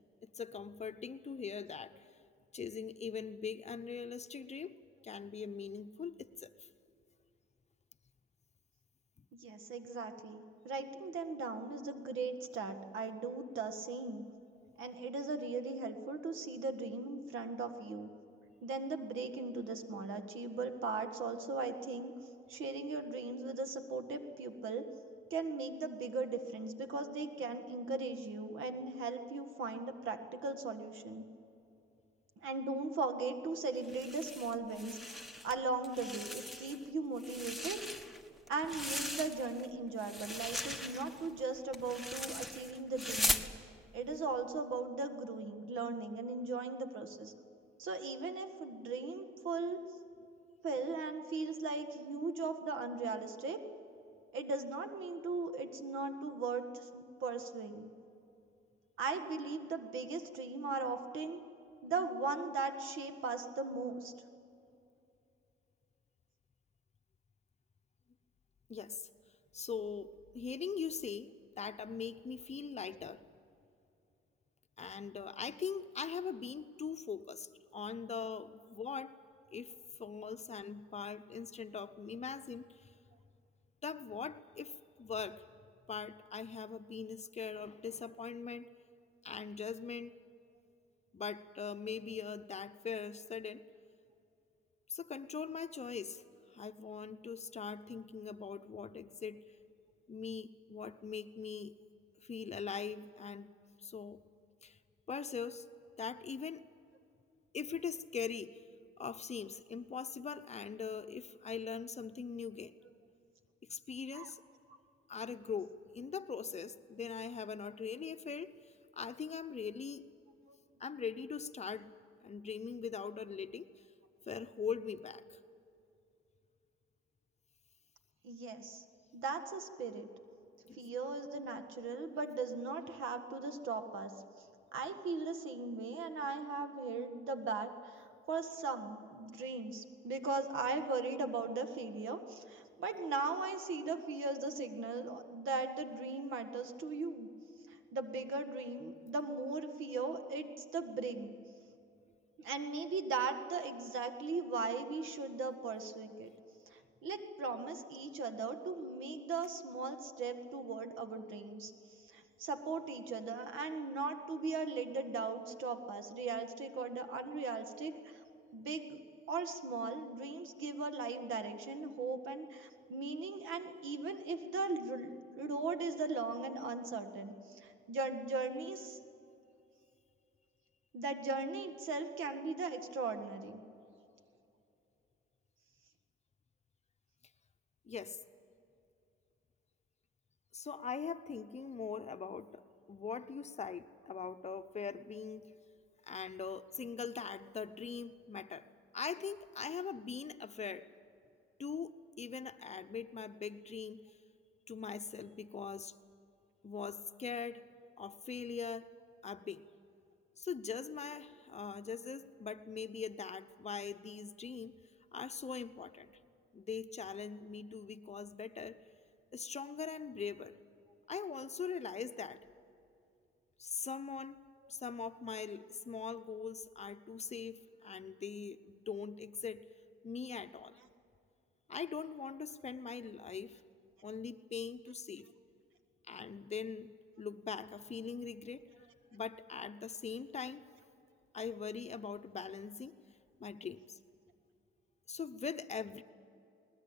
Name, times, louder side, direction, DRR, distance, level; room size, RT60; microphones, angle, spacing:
voice 1, 0.2-2.1 2.5-4.7 5.0-6.7 68.7-69.1 69.5-71.3 71.6-73.2 74.8-79.1 79.5-79.7 80.0-82.9 83.8-84.7 85.0-85.4 85.9-88.7 89.2-90.1 91.1-93.6 94.9-96.2 96.5-99.4 100.1-101.7 102.2-103.5 103.8-104.2 104.6-104.8 105.1-105.6 106.0-106.6 107.5-108.6 109.0-112.7 113.7-114.4 115.1-118.5 118.9-120.0 120.8-121.9 122.2-123.7 124.3-125.4 130.7-130.8 187.9-188.2 190.5-192.6 192.9-195.5 196.0-198.6 198.9-200.9 201.6-204.0 204.7-205.9 206.6-207.6 208.0-208.9 209.2-209.6 210.4-214.8 215.1-216.1 216.5-218.8 219.3-220.6 221.1-222.4 223.6-224.4 224.7-229.6 230.0-230.8 231.7-233.6 234.0-235.2 236.1-236.9 237.2-238.7 239.1-240.6 241.3-242.9 243.4-244.0 245.1-246.0, left 6 dB, 35° left, 11 dB, 0.9 m, -42 dB
voice 2, 9.4-14.2 14.8-18.1 18.6-22.1 22.5-24.9 25.3-31.3 32.4-37.8 38.5-43.4 43.9-47.3 47.8-49.8 50.6-53.6 54.3-57.9 59.0-61.4 61.8-64.1 114.1-114.3 120.5-120.6 128.2-128.8 129.1-130.1 130.7-134.1 134.4-134.5 134.7-147.3 147.7-151.3 152.4-156.3 156.7-161.7 162.0-168.2 168.5-169.0 169.3-179.0 180.9-183.6, right 3 dB, 85° right, 8 dB, 1.7 m, -38 dB
Pull-meter, 33.8-35.5 35.8-36.8 37.2-39.7 40.0-43.5, left 1 dB, ahead, 1.3 m, -39 dB
20.5 x 20.0 x 8.8 m, 2.6 s
cardioid pair, 90°, 20 cm